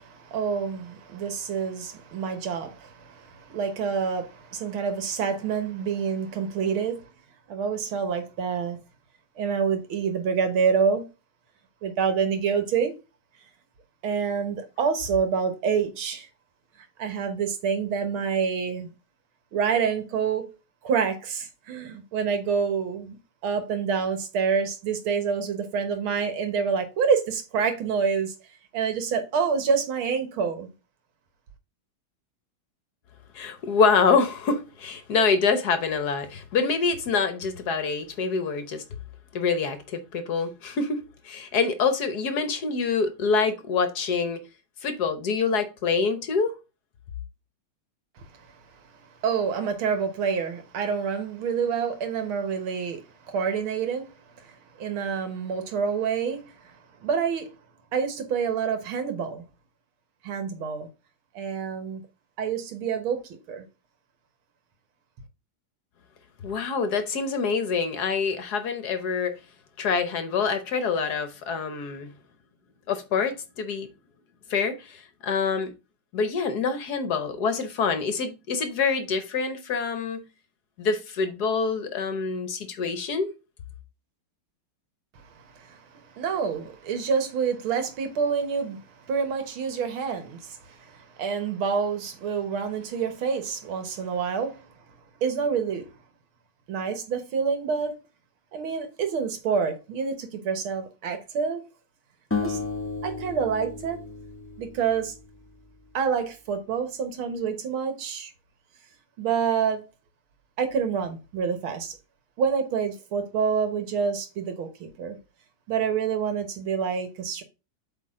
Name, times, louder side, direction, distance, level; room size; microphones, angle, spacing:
voice 1, 0.0-7.0 7.5-8.8 9.4-11.0 11.8-13.0 14.0-16.3 17.0-18.9 19.5-20.5 20.8-23.2 23.4-28.3 28.7-30.7 49.2-54.1 54.4-56.7 57.0-57.5 57.9-59.4 60.2-60.9 61.3-62.0 62.4-63.7 85.6-85.8 86.1-94.7 95.2-95.9 96.7-98.0 98.5-101.6 102.4-102.6 103.0-104.0 104.6-105.1 105.9-108.3 109.2-109.8 110.6-112.0 112.4-115.2 115.7-117.4, right 6 dB, 85° right, 2.1 m, -27 dB
voice 2, 33.3-38.8 39.3-44.4 44.8-46.5 66.4-69.3 69.8-72.1 72.9-73.9 74.5-75.7 76.1-80.2 80.8-83.3, left 5 dB, 60° left, 1.2 m, -26 dB
sound 1, 102.3-105.5, left 4 dB, 15° left, 0.4 m, -33 dB
8.2 x 4.0 x 3.6 m
omnidirectional pair, 2.2 m